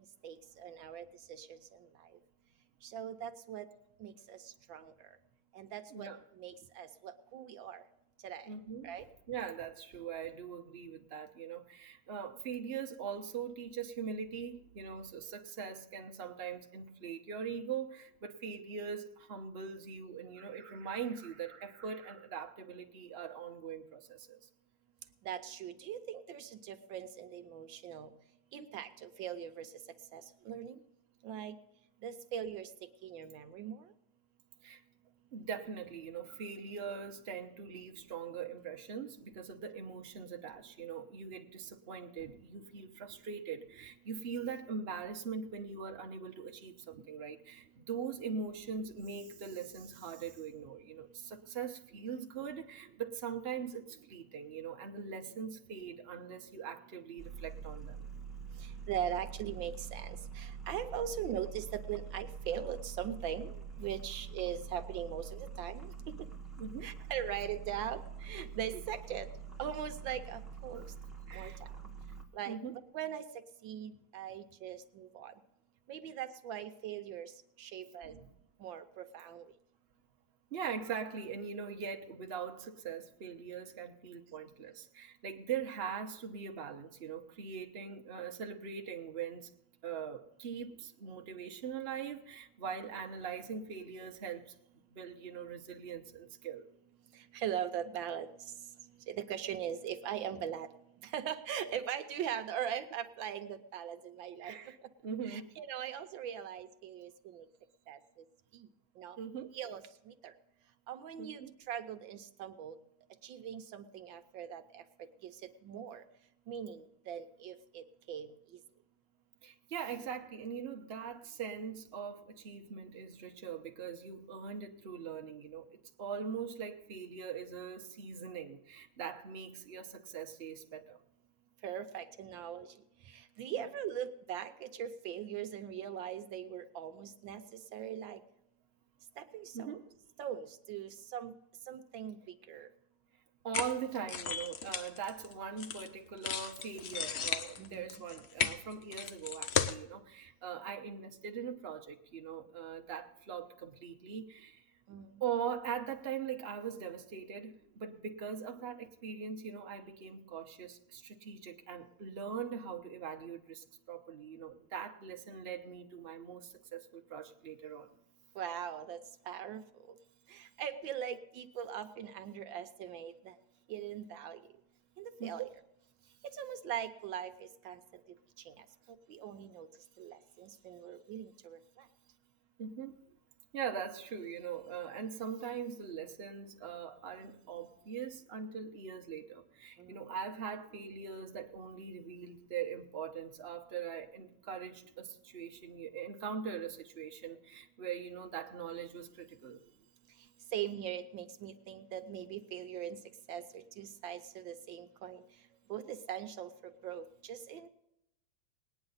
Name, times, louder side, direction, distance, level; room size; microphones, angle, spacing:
voice 1, 0.2-1.6 2.8-3.7 4.0-4.4 4.7-4.9 5.5-6.1 6.4-7.8 8.2-8.5 8.8-9.0 25.2-28.1 28.5-29.7 30.1-30.8 31.2-31.5 32.0-32.7 33.0-33.8 58.6-65.9 66.8-69.3 69.6-70.8 71.3-71.7 72.3-72.6 72.9-73.3 73.6-75.3 75.9-77.3 77.6-78.1 78.6-79.5 97.3-98.3 99.1-100.7 101.0-104.5 105.2-107.4 107.9-108.0 108.5-108.7 109.0-109.2 109.5-110.3 110.9-111.4 111.7-112.7 113.2-114.8 115.2-115.3 115.6-116.0 116.5-118.3 131.6-132.7 133.1-137.4 137.7-138.2 139.2-139.8 140.2-141.3 141.7-142.2 142.5-142.7 147.6-147.9 154.9-155.1 168.4-169.0 169.3-169.6 170.3-173.3 173.7-174.4 175.0-175.5 176.2-177.8 178.5-178.6 179.1-179.7 180.0-181.6 189.8-189.9 200.5-203.0 203.3-205.2 205.7-206.5 206.8-207.7, right 9 dB, 75° right, 1.5 m, -41 dB
voice 2, 8.5-24.5 34.6-34.8 35.3-58.1 66.6-66.9 68.4-68.5 70.8-70.9 71.3-71.6 72.5-72.7 78.0-78.2 80.5-89.5 89.8-94.5 94.9-96.7 104.4-104.8 105.0-105.5 109.2-109.6 111.2-111.5 119.4-131.0 133.5-133.7 139.5-139.9 143.4-154.6 155.2-167.9 175.2-175.6 182.6-183.0 183.5-199.6, right 7 dB, 40° right, 1.0 m, -42 dB
sound 1, 57.2-72.2, right 6 dB, ahead, 1.4 m, -45 dB
sound 2, 143.5-145.9 146.2-149.7, left 7 dB, 90° left, 0.5 m, -35 dB
19.5 x 9.6 x 4.0 m
omnidirectional pair, 2.1 m